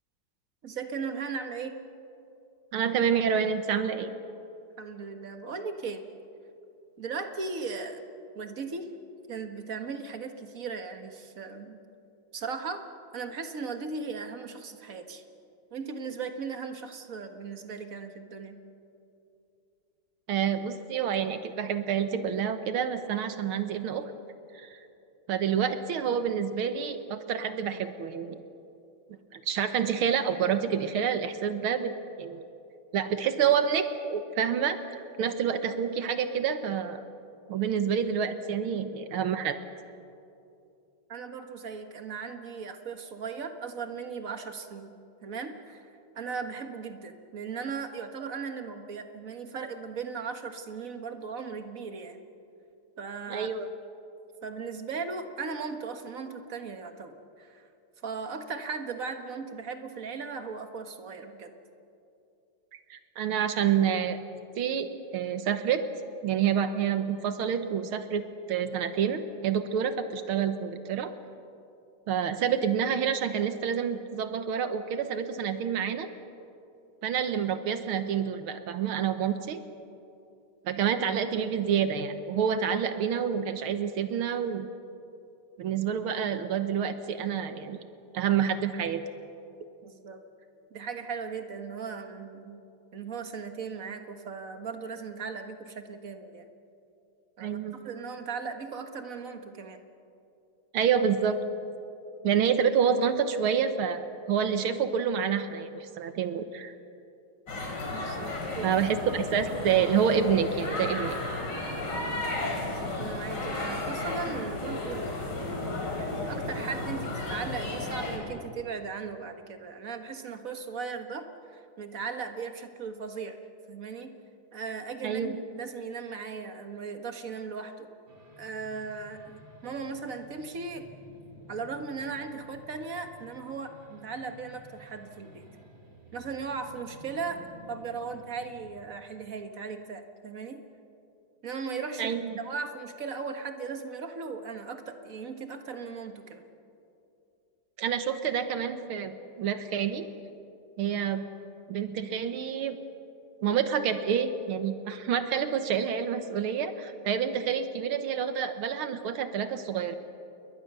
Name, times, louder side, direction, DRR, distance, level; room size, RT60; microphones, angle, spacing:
voice 1, 0.6-1.7 4.8-6.1 7.0-8.0 8.3-8.9 9.3-11.8 12.3-12.8 13.1-15.2 15.7-18.6 41.1-45.9 46.1-52.3 53.0-53.5 54.4-57.6 58.0-61.5 89.8-90.2 90.7-92.6 92.9-96.5 97.4-97.6 97.8-99.8 107.9-108.7 112.3-115.3 116.0-123.4 123.7-124.1 124.5-127.9 128.4-130.9 131.5-135.5 136.1-137.4 137.7-140.6 141.4-146.4, right 5 dB, 45° right, 7 dB, 1.7 m, -37 dB
voice 2, 2.7-4.1 20.3-24.1 24.5-24.8 25.3-28.4 29.3-32.5 32.9-37.0 37.5-39.6 53.3-53.7 62.7-64.2 64.6-65.9 66.2-71.1 72.1-76.1 77.0-79.6 80.7-84.7 85.6-87.8 88.1-89.0 97.4-97.8 100.7-101.4 102.2-106.7 108.6-111.2 125.0-125.4 142.0-142.3 147.8-150.1 150.8-151.3 151.7-152.8 153.4-159.9, right 7 dB, 75° right, 9 dB, 1.9 m, -28 dB
sound 1, 107.5-118.2, left 2 dB, 55° left, 3.9 m, -33 dB
sound 2, 128.1-138.7, equal, 60° right, 4.0 m, -52 dB
28.5 x 22.0 x 6.8 m, 2.7 s
omnidirectional pair, 2.3 m